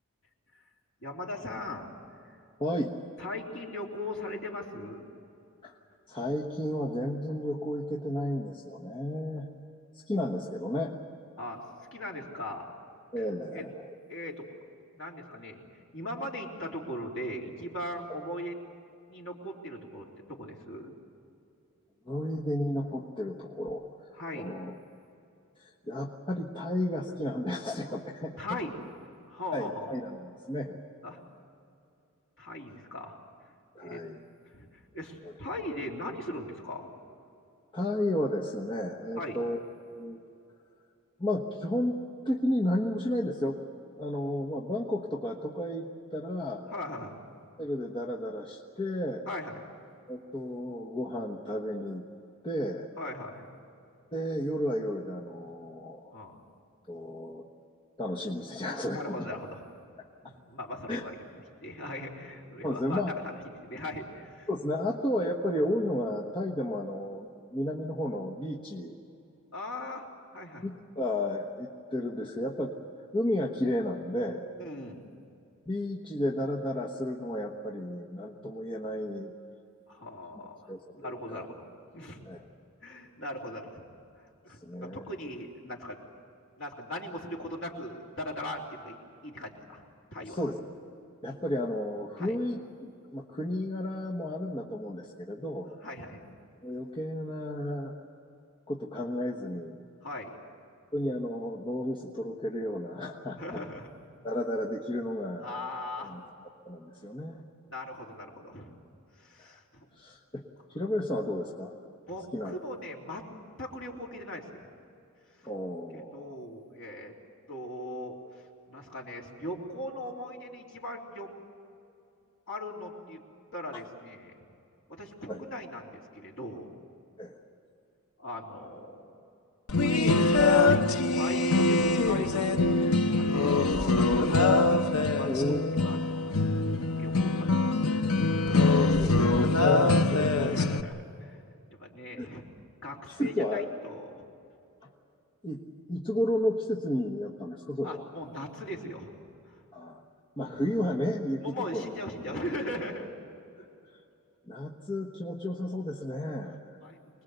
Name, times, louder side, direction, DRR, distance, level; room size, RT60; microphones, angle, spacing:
voice 1, 1.0-1.9 2.2-2.4 3.2-5.1 11.4-11.6 11.9-12.6 13.2-13.3 13.5-13.7 14.1-14.5 14.9-15.6 15.9-18.6 19.1-20.9 24.2-24.5 28.4-28.7 29.2-29.9 31.0-31.2 32.4-33.2 33.8-34.0 34.5-34.7 34.9-36.9 39.2-39.4 46.7-47.2 49.3-49.6 53.0-53.5 56.1-56.4 58.9-59.6 60.2-61.2 61.6-63.3 63.6-64.5 69.5-70.1 70.3-70.6 74.6-75.0 79.9-81.6 81.9-82.2 82.8-83.8 84.4-86.0 86.6-89.0 89.2-89.8 90.1-90.4 92.2-92.4 95.8-96.2 100.0-100.4 103.4-103.9 105.4-106.2 107.7-108.8 109.2-109.6 112.1-113.2 113.6-114.7 115.9-117.1 117.5-118.2 118.7-121.3 122.5-123.2 123.5-124.4 124.9-126.7 128.2-129.1 130.6-130.9 131.2-134.7 135.0-135.6 135.8-136.3 137.0-138.4 140.5-141.4 141.7-142.5 142.8-144.2 147.8-149.1 149.5-149.6 150.4-150.6 151.4-153.1 156.4-156.5 156.8-157.0, left 1 dB, 60° left, -2 dB, 3.5 m, -39 dB
voice 2, 2.6-2.9 5.6-5.7 6.1-9.5 10.1-10.9 13.1-13.7 22.1-23.9 24.3-24.7 25.6-28.4 29.5-30.8 33.7-34.2 35.2-35.3 37.7-39.6 40.0-40.2 41.2-42.0 42.2-43.6 44.0-45.9 46.1-46.7 47.6-49.2 50.1-52.0 52.4-52.9 54.1-56.1 56.9-57.5 58.0-59.1 60.9-61.0 61.9-62.0 62.6-63.1 64.5-69.0 70.6-72.7 73.1-74.5 75.6-79.3 80.7-81.5 82.2-82.4 84.6-85.1 90.3-90.6 91.2-95.8 96.6-98.1 98.7-99.8 100.9-103.6 104.2-105.6 106.0-106.2 106.6-107.4 109.4-109.6 110.0-110.4 110.7-111.8 112.3-112.6 115.4-116.4 125.3-125.4 127.2-127.3 135.3-135.6 138.5-140.7 142.2-142.3 143.1-143.6 145.4-145.6 145.9-148.0 149.7-150.0 150.4-151.9 153.6-153.7 154.5-156.8, left 1 dB, 20° left, -3 dB, 1.3 m, -32 dB
sound 1, 129.7-140.8, left 3 dB, 80° left, 0.9 m, -24 dB
25.0 x 20.5 x 8.1 m, 2.7 s
head